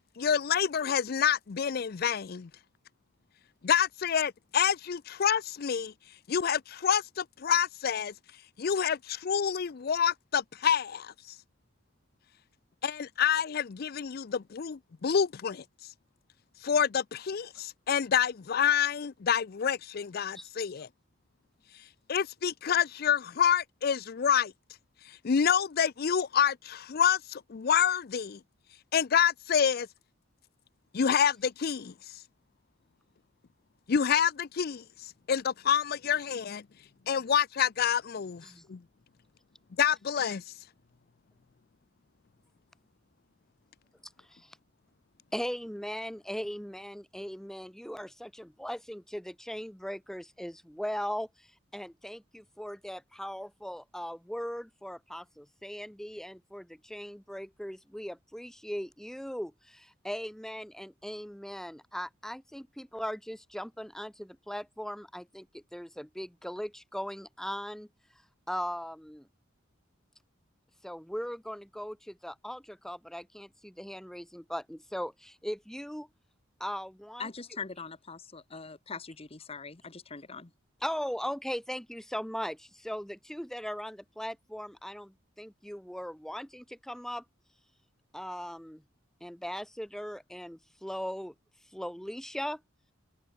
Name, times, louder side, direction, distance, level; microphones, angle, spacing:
voice 1, 0.2-2.5 3.6-5.9 6.3-8.1 8.6-11.4 12.8-15.6 16.6-20.9 22.1-24.5 25.0-28.4 28.9-29.9 30.9-32.2 33.9-36.6 37.1-38.8 39.8-40.5, left 8 dB, 50° left, 0.5 m, -28 dB
voice 2, 45.3-67.9 68.5-69.3 70.8-76.1 76.6-77.3 80.8-87.2 88.1-88.8 89.2-91.3 91.7-92.6, equal, ahead, 1.2 m, -39 dB
voice 3, 77.2-80.5, left 4 dB, 30° left, 1.1 m, -42 dB
head